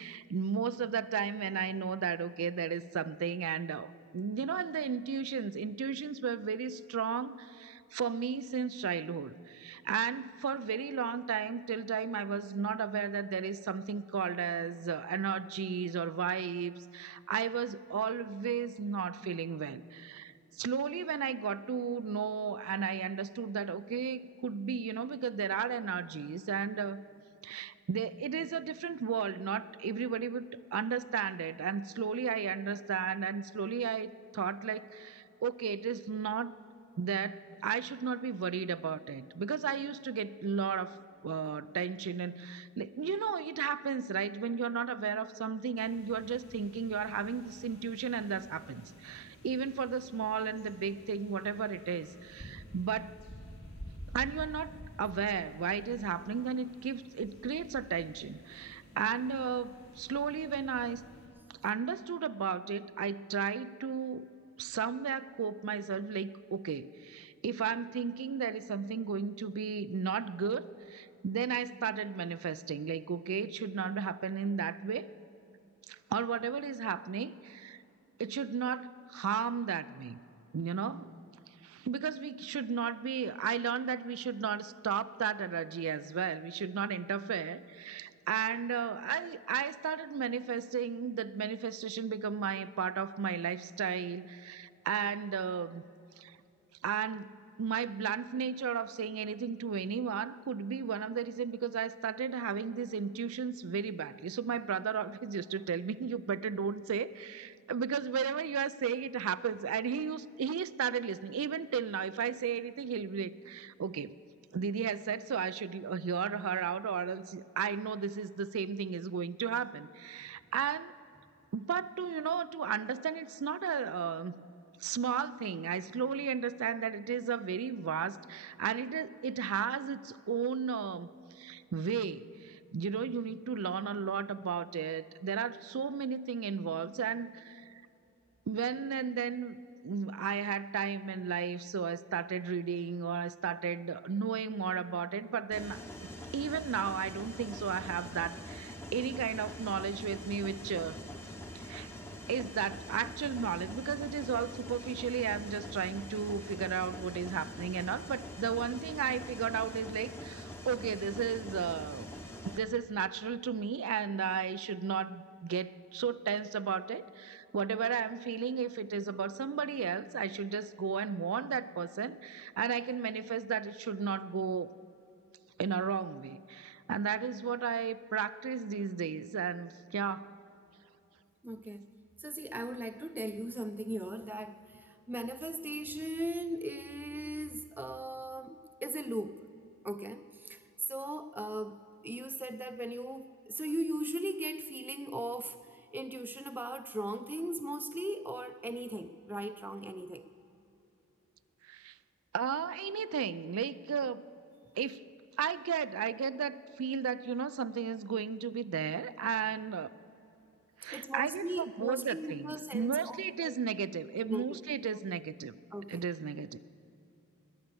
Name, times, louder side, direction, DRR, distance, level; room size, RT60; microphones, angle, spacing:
voice 1, 0.0-27.0 27.4-36.5 37.0-41.0 41.2-53.1 54.1-61.0 61.6-64.3 64.6-75.1 75.9-77.8 78.2-80.2 80.5-81.1 81.6-95.8 96.2-96.3 96.8-97.3 97.6-114.1 114.5-120.9 121.5-124.5 124.8-131.1 131.4-137.8 138.5-139.6 139.8-151.0 151.5-151.9 152.3-162.1 162.4-174.7 175.6-180.3 201.6-201.9 202.3-204.2 204.8-205.0 205.4-209.9 210.8-211.4 211.8-215.5 215.9-216.6, right 7 dB, 75° right, 16 dB, 0.4 m, -34 dB
sound 1, 45.7-61.3, equal, 85° left, 3.5 m, -52 dB
Mechanisms, 145.5-162.6, left 1 dB, 10° left, 0.8 m, -45 dB
voice 2, 181.4-181.9 182.2-189.4 189.8-191.8 192.0-200.3 210.9-213.6 214.3-214.6 215.7-216.0, right 1 dB, 10° right, 10 dB, 0.5 m, -39 dB
20.5 x 9.0 x 6.9 m, 2.9 s
head